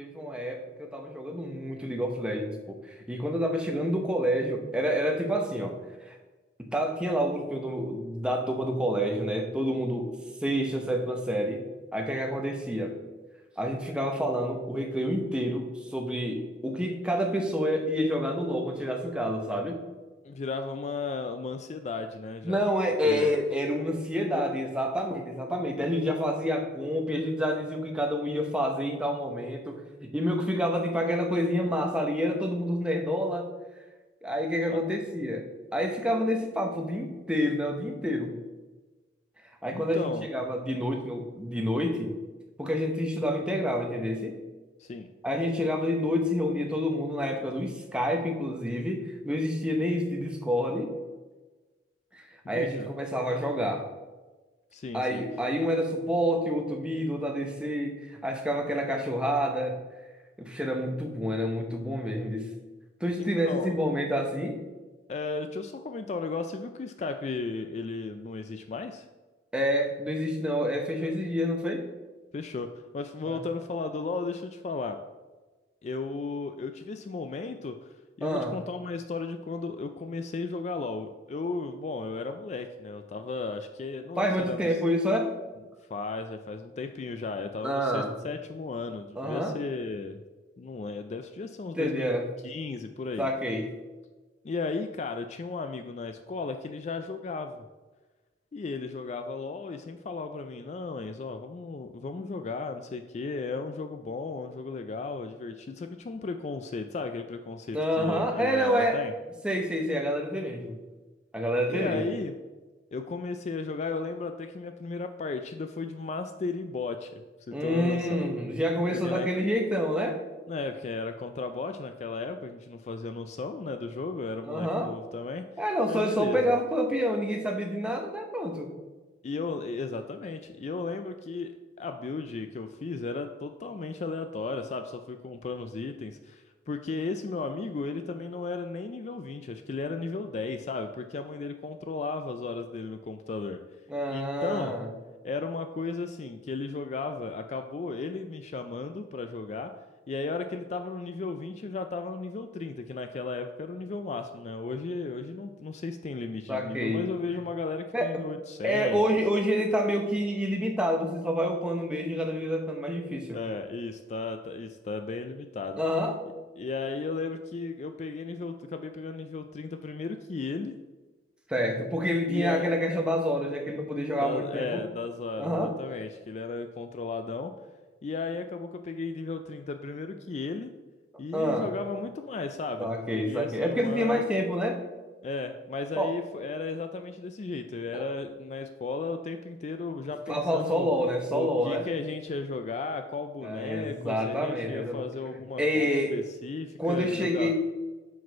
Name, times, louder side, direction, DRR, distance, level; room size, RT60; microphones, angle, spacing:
voice 1, 0.0-2.8 3.1-5.7 6.1-6.2 6.6-10.1 10.4-11.6 11.9-13.0 13.6-19.8 22.4-33.5 34.2-35.5 35.7-38.4 39.6-42.2 42.6-44.4 45.2-50.9 52.1-53.8 54.9-59.8 60.4-62.5 63.0-64.6 69.5-71.9 73.2-73.4 78.2-78.6 84.2-85.3 87.6-88.2 89.2-89.6 91.8-92.3 93.2-93.8 107.7-109.0 109.4-110.8 111.3-112.0 117.5-120.2 124.5-124.9 125.6-128.7 143.9-144.9 156.5-157.1 157.9-158.2 158.6-163.4 165.8-166.2 171.5-174.9 175.4-175.8 181.3-181.7 182.8-184.8 185.9-186.1 187.9-188.1 190.3-191.9 193.4-195.0 195.6-196.2 196.8-197.5, equal, 5° right, 2 dB, 0.7 m, -28 dB
voice 2, 20.2-22.6 23.0-23.3 24.3-24.4 34.7-34.8 39.7-40.3 44.8-45.1 52.4-52.9 54.7-55.2 63.2-63.7 65.1-69.1 72.3-75.0 75.8-77.8 78.2-84.7 85.9-90.2 90.6-92.1 92.4-93.3 94.4-97.7 98.5-109.1 111.7-112.3 112.9-118.2 119.0-119.3 120.5-125.5 125.9-126.5 129.2-131.5 131.8-143.6 144.1-144.8 145.2-149.7 150.1-159.0 163.3-165.8 166.6-170.8 172.3-172.7 174.1-177.5 178.0-180.7 181.2-184.2 185.2-190.9 191.3-197.5, left 4 dB, 40° left, 8 dB, 0.3 m, -35 dB
6.0 x 5.0 x 4.5 m, 1.2 s
head